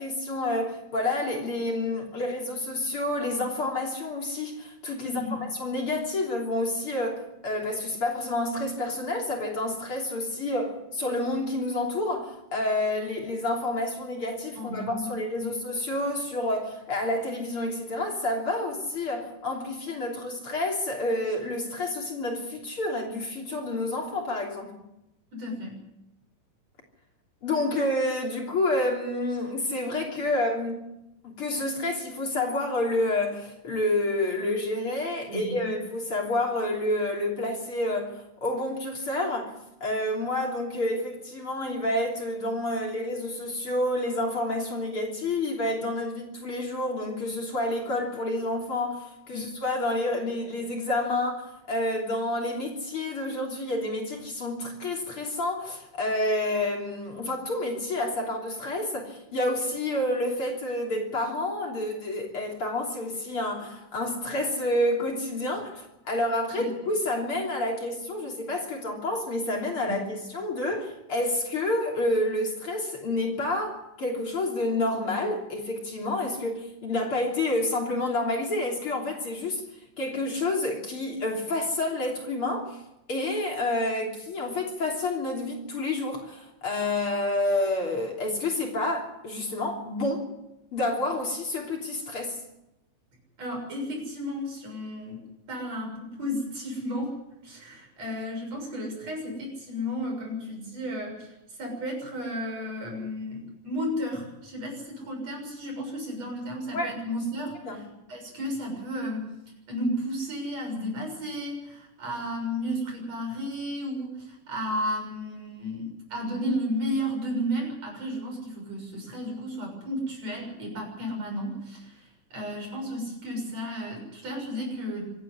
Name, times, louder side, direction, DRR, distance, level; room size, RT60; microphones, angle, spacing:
voice 1, 0.0-24.8 27.4-30.9 31.2-39.5 39.8-79.6 80.0-82.8 83.1-90.3 90.7-92.4 106.7-107.0 107.6-107.8, left 1 dB, 45° left, 0 dB, 4.0 m, -29 dB
voice 2, 5.0-5.4 14.6-15.1 15.4-15.6 25.3-25.8 35.3-35.8 49.3-49.5 66.6-66.7 69.9-70.0 93.4-97.1 97.4-109.3 109.7-125.0, equal, 55° right, 1 dB, 7.9 m, -33 dB
26.0 x 10.5 x 10.0 m, 0.89 s
omnidirectional pair, 3.6 m